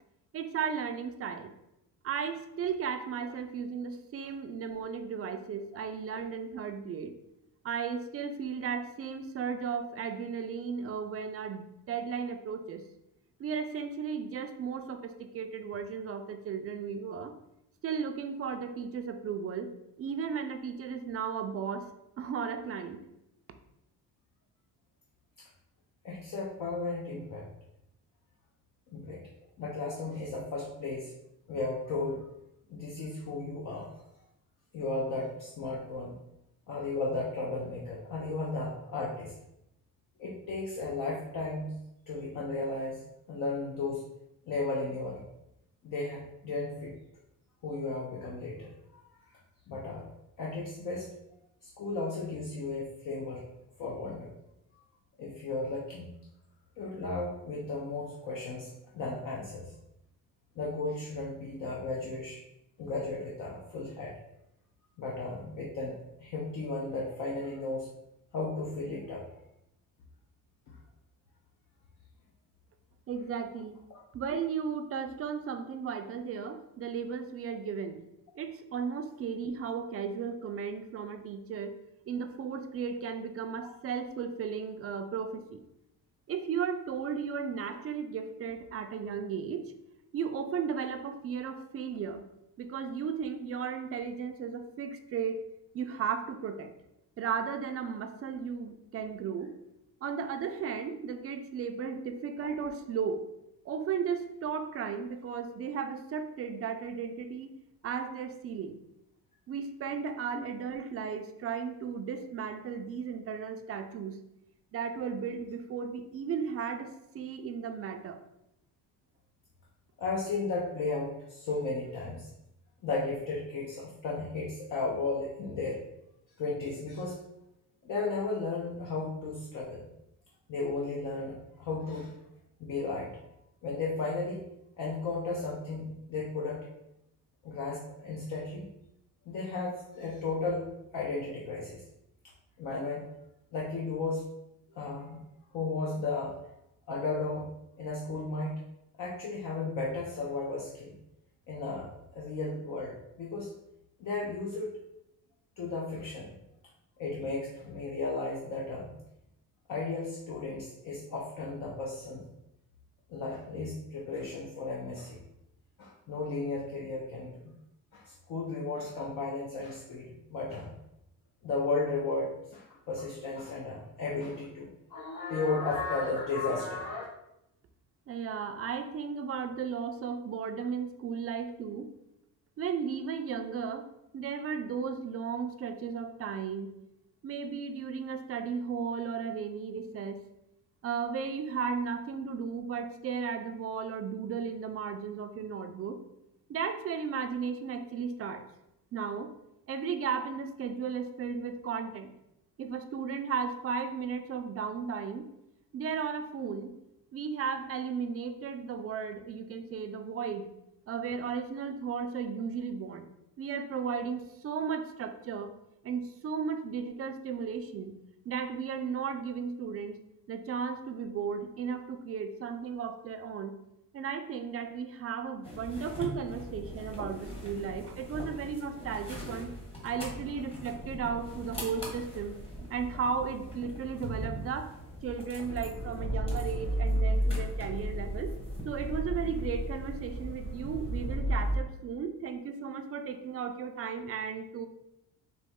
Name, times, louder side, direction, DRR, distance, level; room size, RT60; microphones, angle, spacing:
voice 1, 0.3-1.5 2.0-7.1 7.6-12.8 13.4-17.3 17.8-21.9 22.2-23.0 73.1-73.8 74.1-78.0 78.3-81.8 82.1-85.6 86.3-89.7 90.1-92.2 92.6-95.4 95.7-96.7 97.2-99.6 100.0-103.3 103.6-107.5 107.8-108.8 109.5-114.2 114.7-118.2 178.1-181.9 182.6-183.9 184.1-186.7 187.2-190.2 190.8-196.0 196.5-198.5 198.9-199.3 199.7-202.1 202.6-205.3 205.7-206.7 207.1-210.5 210.9-213.1 213.4-215.5 215.8-217.9 218.3-220.0 220.3-223.5 223.9-229.5 229.8-232.4 232.7-234.7 235.0-238.4 238.6-244.7, right 6 dB, 40° right, 7 dB, 0.4 m, -35 dB
voice 2, 26.0-27.5 28.9-29.2 29.6-31.1 31.5-32.2 32.7-33.9 34.7-36.1 36.7-39.3 40.2-41.8 42.1-43.0 43.3-44.1 44.4-45.2 45.8-46.9 47.6-49.4 49.7-50.0 50.4-51.1 51.6-53.4 53.8-54.3 54.7-54.8 55.2-56.1 56.8-59.7 60.6-62.4 62.8-64.1 65.0-67.9 68.3-69.3 70.7-70.8 83.6-83.7 102.4-102.5 120.0-122.3 122.8-125.8 126.4-127.2 127.8-129.8 130.5-132.1 132.6-133.1 133.6-134.4 134.8-136.7 137.4-138.7 139.3-140.6 140.9-141.8 142.6-143.1 143.5-144.3 144.7-145.2 145.5-146.4 146.9-147.5 147.8-148.5 149.0-151.0 151.5-151.9 152.1-153.5 154.0-154.7 155.6-156.3 157.0-158.9 159.7-162.3 163.1-165.2 165.8-167.5 167.9-170.7 171.4-177.0, left 3 dB, 60° left, -4 dB, 0.8 m, -34 dB
sound 1, 225.4-241.6, equal, 15° left, 1.0 m, -35 dB
4.1 x 3.0 x 3.5 m, 0.84 s
cardioid pair, 135°, 36 cm